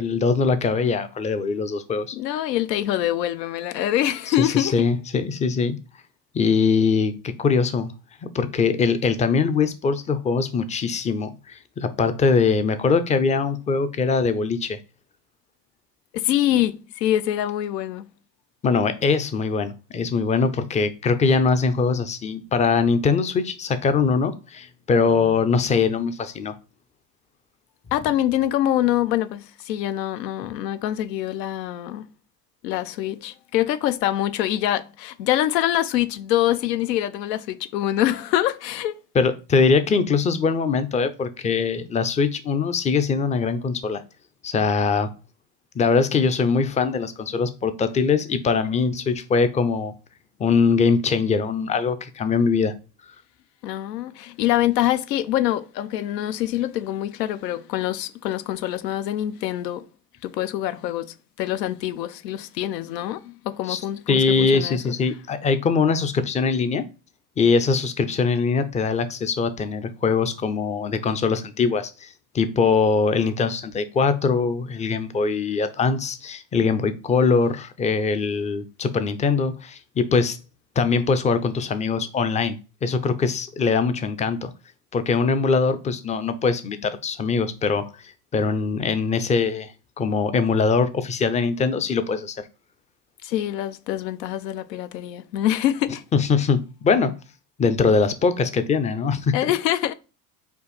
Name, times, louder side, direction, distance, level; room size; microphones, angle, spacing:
voice 1, 0.0-2.4 4.3-5.8 6.3-7.9 8.3-14.8 18.6-26.6 39.1-44.0 44.4-45.1 45.8-49.9 50.4-52.7 63.7-63.8 64.1-66.8 67.4-80.4 80.8-84.5 84.9-87.8 88.3-92.4 96.1-97.1 97.6-99.3, left 5 dB, 15° left, 0.4 m, -22 dB
voice 2, 2.1-4.9 16.1-18.1 27.9-32.1 32.6-39.0 53.6-59.9 60.2-64.8 93.2-96.0 99.3-99.9, left 13 dB, 85° left, 0.6 m, -25 dB
4.5 x 2.6 x 4.0 m
hypercardioid pair, 90°, 49 cm